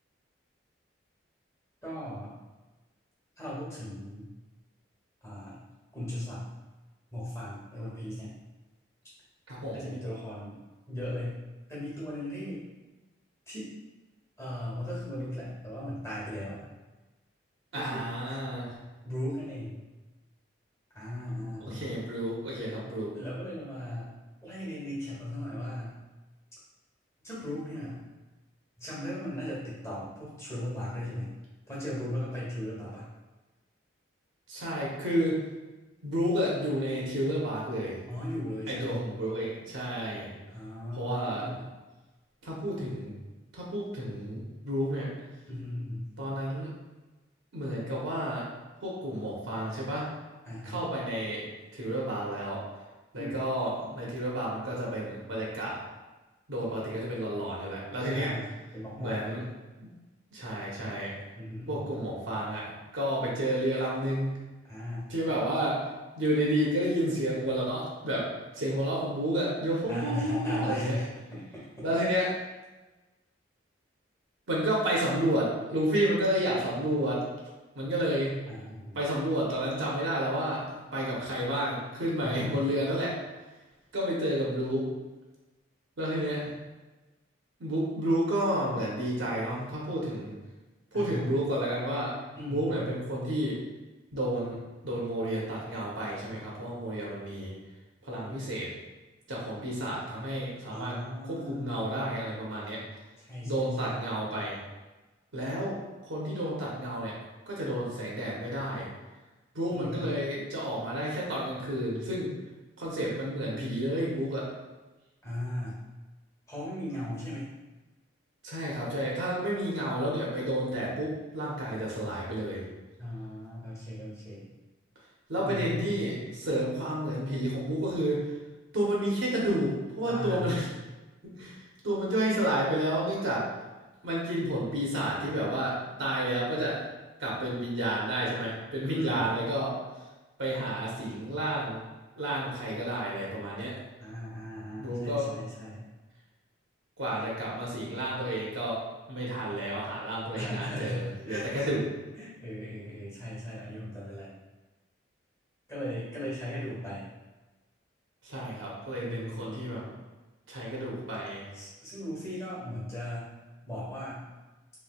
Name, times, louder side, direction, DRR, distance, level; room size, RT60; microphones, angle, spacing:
voice 1, 1.8-2.3 3.4-4.3 5.2-5.6 5.9-6.5 7.1-8.3 9.6-10.6 10.9-11.4 11.7-12.6 13.5-13.7 14.4-16.6 17.7-18.4 19.0-19.8 20.9-21.9 23.1-24.2 24.4-26.0 27.2-28.0 28.8-31.3 31.7-33.1 38.1-39.0 40.5-41.6 45.5-46.1 50.5-50.9 53.1-53.4 58.1-59.5 61.3-61.9 64.7-65.1 69.9-71.9 78.5-79.0 82.2-82.6 90.9-91.4 92.4-92.9 100.7-101.9 103.2-104.0 109.7-110.1 115.2-115.8 116.5-117.5 123.0-124.5 125.4-126.3 130.1-130.6 138.9-139.3 144.0-145.8 150.4-151.5 152.1-154.3 155.7-157.1 159.0-160.0 161.5-163.3 163.6-164.2, left 1 dB, 15° left, -8 dB, 1.0 m, -37 dB
voice 2, 9.5-9.9 17.7-18.7 21.6-23.1 34.5-35.4 36.0-38.0 38.7-40.3 40.9-41.5 42.4-43.1 43.5-45.1 46.2-46.7 47.5-48.5 48.8-50.1 50.6-51.4 51.7-52.6 53.1-55.8 56.5-58.3 59.0-59.4 59.8-59.9 60.3-61.1 61.7-64.4 65.1-65.8 66.2-68.3 68.5-71.0 71.8-72.3 74.5-77.2 77.7-78.4 78.9-83.2 83.9-84.9 86.0-86.5 87.6-90.3 90.9-92.2 92.4-93.6 94.1-94.6 94.8-97.5 98.0-98.7 99.3-101.0 101.3-102.8 103.4-104.6 105.3-105.7 106.0-107.1 107.5-108.9 109.5-112.3 112.8-114.5 118.4-122.6 125.3-128.3 128.7-130.7 131.2-133.5 134.0-136.9 137.2-139.8 140.4-141.8 142.2-143.8 144.8-145.3 147.0-148.8 149.1-151.9 158.2-159.9 160.5-161.5, right 1 dB, 85° right, -4 dB, 0.9 m, -31 dB
3.3 x 3.2 x 2.3 m, 1.2 s
head